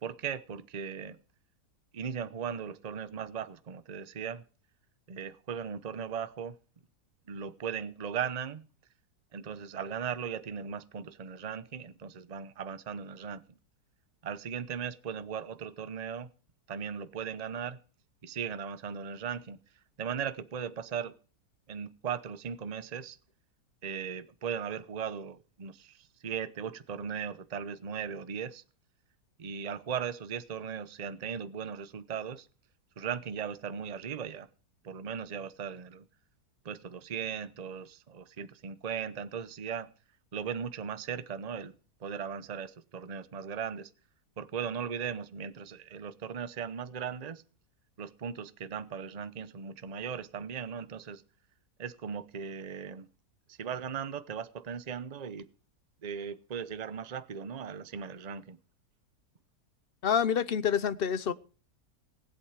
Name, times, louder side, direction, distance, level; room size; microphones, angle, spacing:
voice 1, 0.0-1.2 1.9-4.4 5.1-6.6 7.3-8.7 9.3-13.4 14.2-16.3 16.7-17.8 18.2-19.6 20.0-21.1 21.7-23.2 23.8-28.6 29.4-32.5 33.0-34.5 34.8-36.1 36.6-39.9 40.3-41.7 42.0-43.9 44.4-47.4 48.0-51.2 51.8-53.1 53.5-55.5 56.0-58.6, right 7 dB, 35° right, 0.7 m, -38 dB
voice 2, 60.0-61.3, left 7 dB, 45° left, 0.8 m, -27 dB
19.0 x 8.4 x 4.8 m
omnidirectional pair, 1.7 m